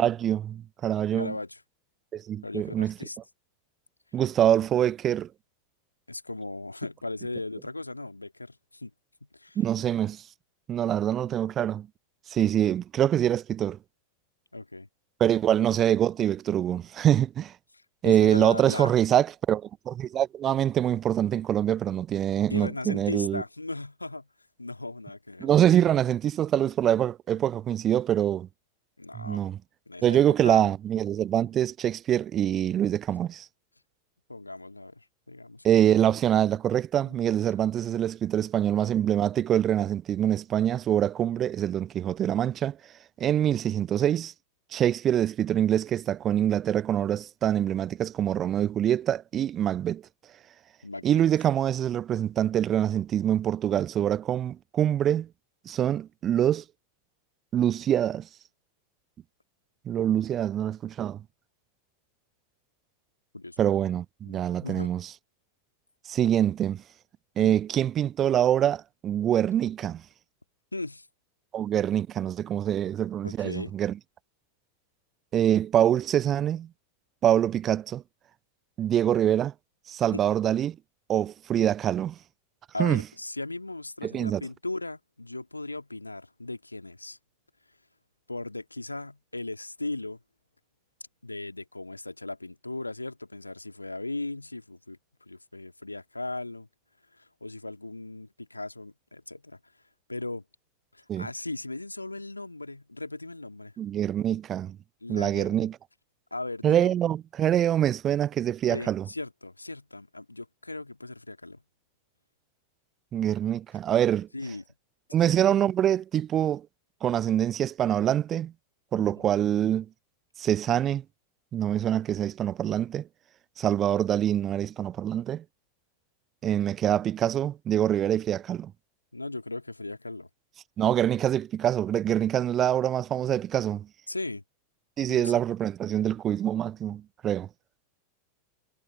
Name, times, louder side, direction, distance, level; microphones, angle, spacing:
voice 1, 0.0-1.3 2.1-2.9 4.1-5.3 9.6-10.2 10.7-11.9 12.3-13.8 15.2-17.5 18.0-23.4 25.4-28.5 29.1-29.6 30.0-33.5 35.6-42.8 43.2-44.3 44.7-50.0 51.0-55.3 55.7-56.6 57.5-58.3 59.9-61.2 63.6-65.1 66.1-66.8 67.4-70.0 71.5-74.0 75.3-76.7 77.2-78.0 78.8-79.5 79.9-80.8 81.1-82.2 82.8-83.0 84.0-84.4 101.1-101.3 103.8-104.8 105.1-105.8 106.6-109.1 113.1-114.3 115.1-116.7 117.0-118.5 118.9-119.9 120.4-121.0 121.5-123.1 123.6-125.4 126.4-128.7 130.8-133.9 135.0-137.5, right 10 dB, 30° right, 0.5 m, -25 dB
voice 2, 1.2-1.6 2.4-3.2 6.1-8.9 9.3-9.6 14.5-14.9 18.0-18.9 22.5-24.3 24.6-25.5 29.0-29.5 29.9-30.6 34.3-35.6 37.1-37.2 50.8-51.2 63.3-63.7 64.3-64.9 67.4-67.5 70.7-71.1 73.2-73.7 82.7-87.2 88.3-90.2 91.2-95.0 95.3-96.7 97.2-99.6 100.1-100.4 100.9-103.7 105.0-105.7 106.3-106.9 108.7-111.6 114.3-114.6 115.2-115.4 118.9-119.3 129.1-130.3 134.1-134.4 135.1-135.3, left 2 dB, 85° left, 1.9 m, -37 dB
figure-of-eight pair, 90°, 0 cm